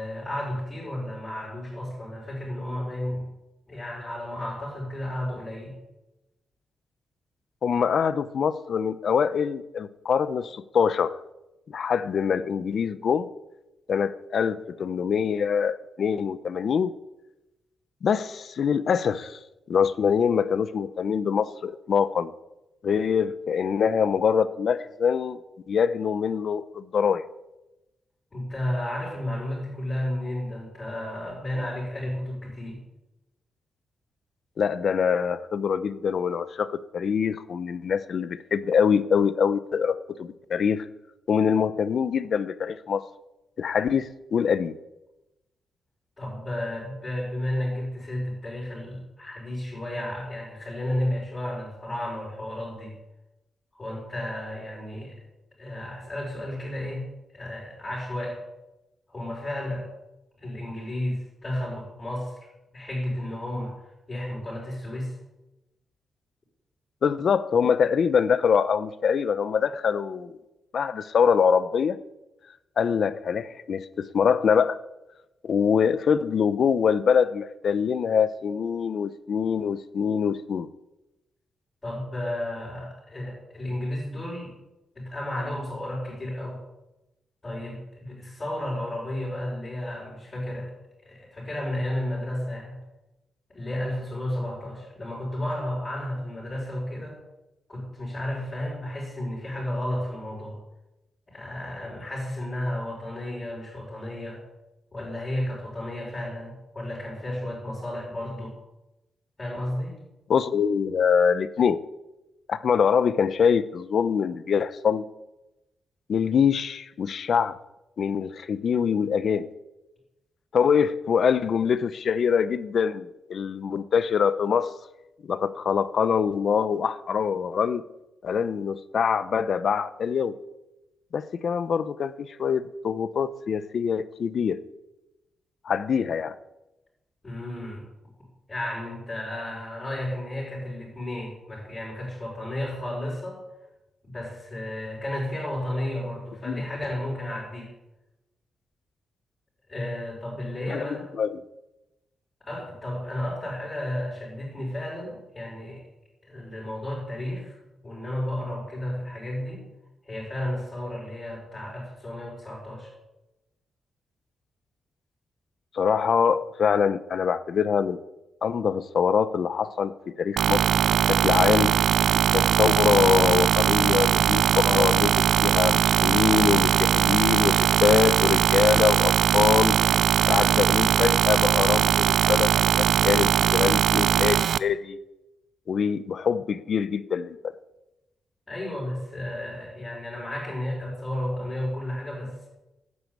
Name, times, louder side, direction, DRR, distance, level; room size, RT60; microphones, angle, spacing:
voice 1, 0.0-3.3 3.7-5.7 28.3-32.8 46.2-52.9 53.7-55.2 55.6-57.0 57.3-58.4 59.1-59.9 60.4-63.7 64.1-65.1 81.8-84.5 84.9-86.6 87.4-90.7 91.0-92.8 93.5-97.2 97.7-100.6 101.3-104.4 104.9-108.5 109.4-110.0 137.2-137.8 138.5-143.4 144.0-147.7 149.7-151.0 152.4-155.8 156.2-157.6 157.8-159.6 160.0-162.9 188.5-192.5, left 1 dB, 25° left, -8 dB, 5.8 m, -32 dB
voice 2, 7.6-11.2 11.7-13.3 13.9-16.9 18.0-19.4 19.7-22.3 22.8-25.4 25.7-27.2 34.6-40.8 41.3-43.0 43.6-44.7 67.0-70.3 70.7-72.0 72.8-74.8 75.4-80.7 110.3-111.8 112.5-115.0 116.1-117.6 118.0-119.5 120.5-124.7 125.2-127.8 128.2-130.3 131.1-134.6 135.6-136.3 146.4-146.6 150.7-150.9 151.1-151.4 165.7-168.0 168.4-170.6 171.0-171.8 172.3-179.8 180.3-185.0 185.7-187.4, left 7 dB, 55° left, 14 dB, 0.8 m, -24 dB
sound 1, 170.4-184.6, right 8 dB, 70° right, 0.4 m, -21 dB
12.5 x 9.8 x 8.3 m, 0.95 s
wide cardioid pair, 145°, 0 cm